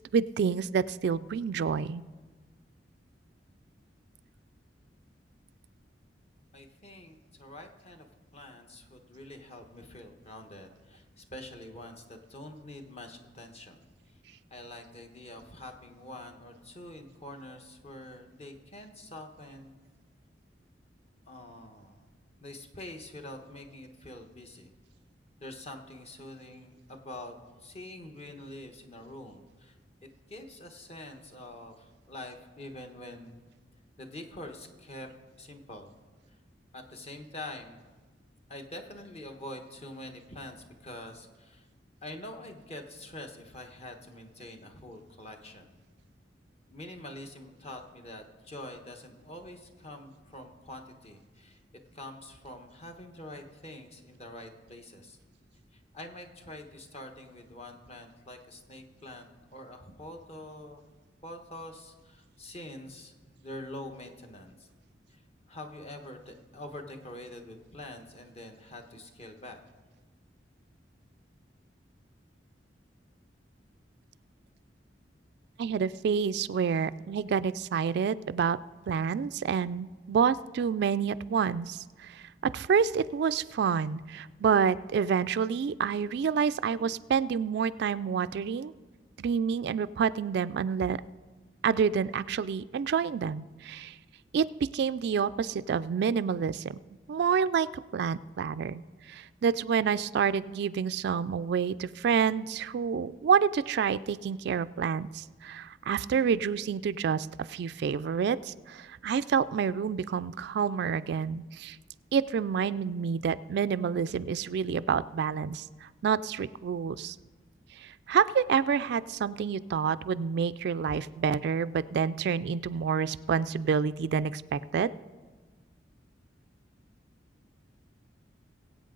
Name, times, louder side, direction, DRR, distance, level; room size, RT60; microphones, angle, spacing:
voice 1, 0.1-2.0 75.6-78.6 78.9-88.7 89.2-91.0 91.6-94.0 94.3-96.8 97.1-97.7 97.9-98.8 99.1-111.8 112.1-117.2 117.7-124.9, right 6 dB, 65° right, 15 dB, 0.3 m, -28 dB
voice 2, 6.5-8.1 8.3-13.9 14.5-19.8 21.3-22.1 22.4-24.7 25.4-27.3 27.6-29.8 30.0-33.4 34.0-35.1 35.4-35.9 36.3-36.4 36.7-37.9 38.5-41.7 42.0-45.7 46.7-51.6 51.9-55.2 55.7-60.9 61.2-64.7 65.1-65.2 65.5-69.6, left 1 dB, 35° left, 4 dB, 1.2 m, -45 dB
21.5 x 8.3 x 3.8 m, 1.3 s
head